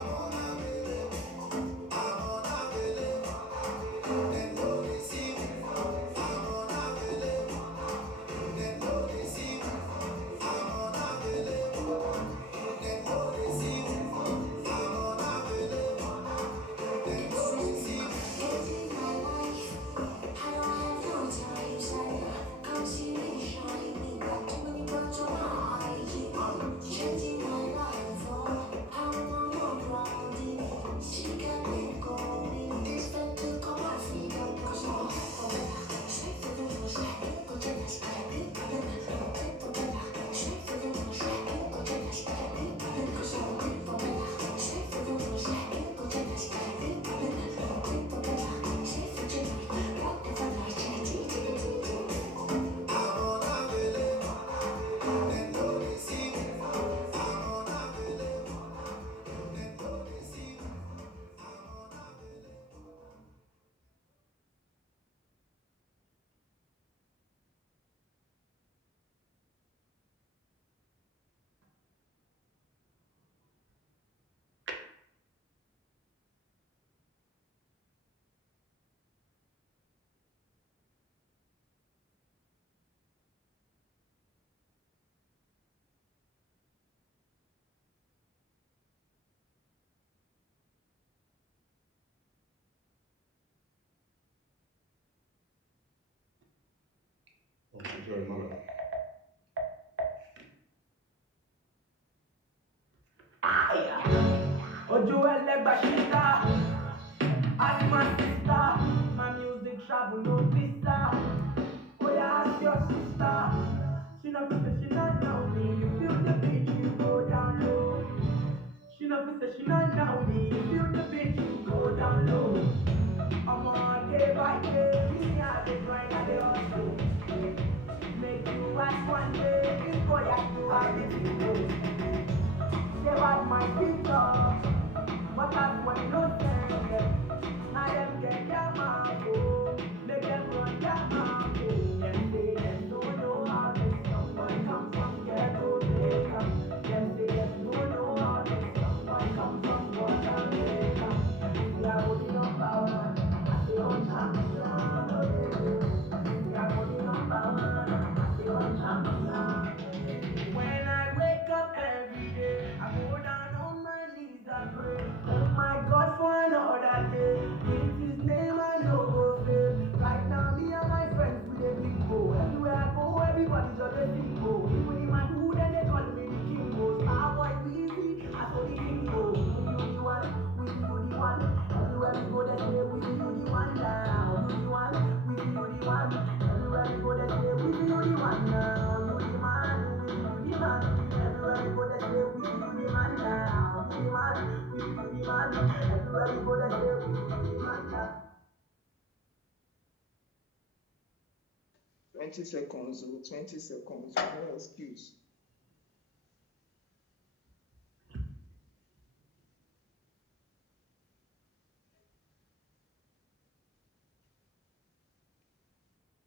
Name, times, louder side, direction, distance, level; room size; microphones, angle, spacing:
voice 1, 0.0-63.3, equal, 30° right, 0.8 m, -34 dB
voice 2, 97.7-99.0 99.6-99.7 100.0-100.1 103.4-198.2, right 2 dB, 75° right, 0.5 m, -29 dB
sound 1, 124.9-138.0, equal, 10° right, 0.5 m, -46 dB
voice 3, 202.1-205.1, left 4 dB, 60° left, 0.3 m, -38 dB
2.7 x 2.6 x 2.3 m
head